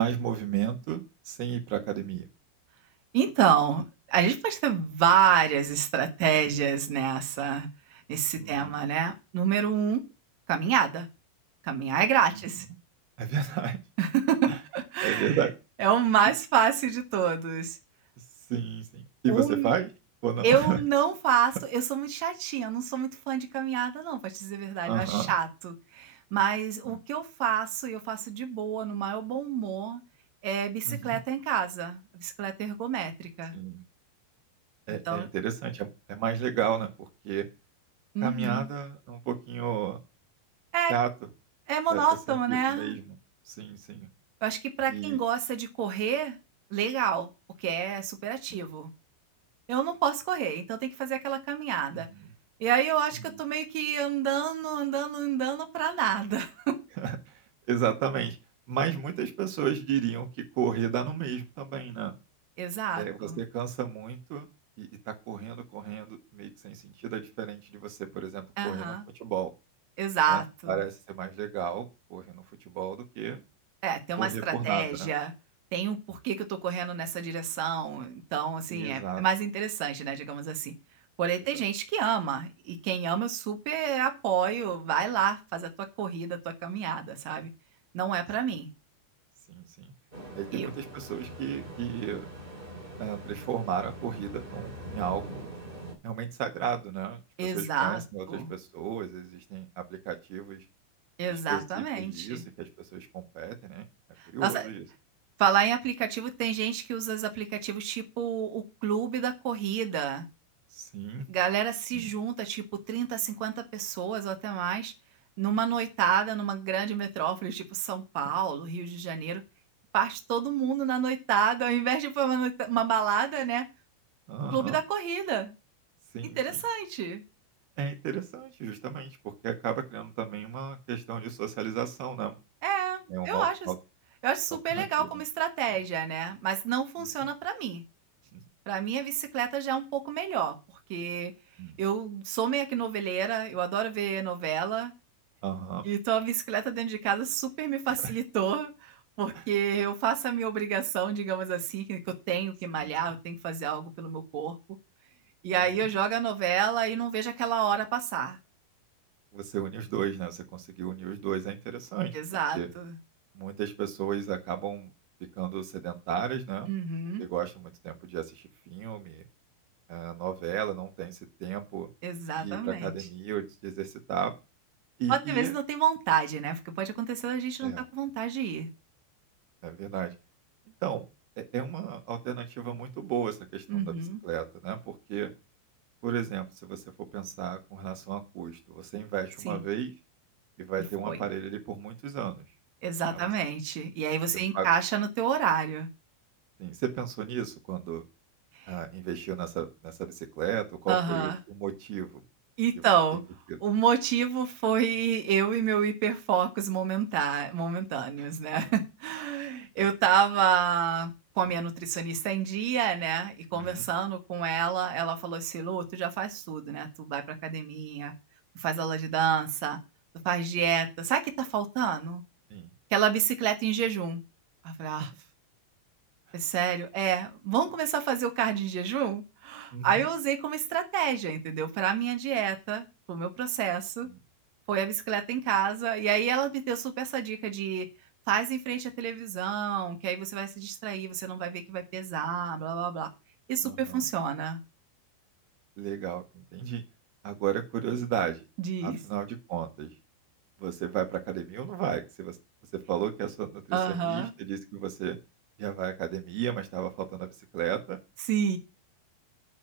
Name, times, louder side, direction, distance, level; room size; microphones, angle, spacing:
voice 1, 0.0-2.2 8.4-8.8 12.3-12.4 13.2-13.8 14.5-14.6 15.0-15.5 18.5-19.9 20.2-20.8 24.8-25.3 26.8-27.0 30.9-31.2 33.5-33.8 34.9-36.9 37.2-37.5 38.2-40.0 40.9-41.1 41.9-42.0 42.3-43.1 43.5-44.1 44.9-45.2 48.5-48.6 51.9-52.2 53.3-53.4 57.0-57.3 57.7-58.4 58.7-60.3 60.6-62.1 63.0-64.5 64.8-69.5 70.3-70.4 70.7-73.4 74.2-75.1 78.7-79.2 81.5-81.6 88.5-88.6 89.5-89.9 90.4-92.3 93.0-95.5 96.0-100.6 101.3-103.9 104.3-104.8 110.7-111.3 111.9-112.1 124.3-124.8 126.1-126.6 127.8-132.4 133.1-133.8 134.7-135.1 137.0-137.1 138.3-138.4 141.6-141.8 145.4-145.8 147.9-148.1 149.3-149.4 152.8-152.9 155.5-155.6 159.3-162.2 162.5-162.7 163.3-164.9 165.4-166.7 167.2-169.2 169.9-171.9 172.4-174.3 175.0-175.5 177.6-177.8 179.6-180.1 180.8-181.1 181.4-183.9 184.2-185.3 186.0-186.8 187.1-189.9 190.6-192.5 193.0-193.2 194.3-194.7 196.6-198.0 198.7-202.2 203.1-203.2 203.5-203.6 208.2-208.3 213.5-213.9 222.5-222.7 229.7-230.1 243.6-244.1 245.8-246.8 247.2-248.4 248.8-249.9 250.6-252.4 252.9-255.2 255.6-257.3 257.5-258.0, right 9 dB, 65° right, 3.1 m, -33 dB
voice 2, 3.1-10.0 10.5-11.1 11.6-12.6 14.0-15.4 15.8-17.8 19.3-19.7 20.4-30.0 30.4-33.5 35.1-35.3 38.1-38.7 40.7-40.9 41.7-42.9 44.4-46.4 46.7-47.3 47.6-48.9 49.7-52.1 52.6-56.8 62.6-63.4 68.6-69.0 70.0-70.8 73.8-75.3 75.7-80.7 81.2-85.7 86.0-87.5 87.9-88.7 90.5-90.7 97.4-98.0 98.3-98.5 101.2-102.4 104.2-104.7 105.4-110.2 111.3-114.9 115.4-119.4 119.9-123.6 124.5-125.5 126.4-127.2 132.6-133.6 134.2-137.8 138.7-140.5 140.9-141.3 141.8-144.9 145.8-148.9 149.2-152.0 152.3-154.6 155.4-158.4 162.1-162.9 166.7-167.2 172.0-172.9 175.1-178.7 183.7-184.2 189.4-189.6 191.0-191.2 192.8-195.9 198.6-198.7 200.9-201.4 202.6-203.2 203.6-211.1 211.4-218.1 218.6-219.8 220.2-222.2 222.9-224.2 224.6-225.1 226.3-234.1 234.7-237.9 238.3-243.1 243.5-244.6 248.6-249.0 253.7-254.3 258.3-258.6, right 9 dB, 85° right, 1.5 m, -28 dB
sound 1, 90.1-95.9, right 1 dB, 15° right, 2.8 m, -42 dB
9.1 x 5.6 x 7.3 m
omnidirectional pair, 5.4 m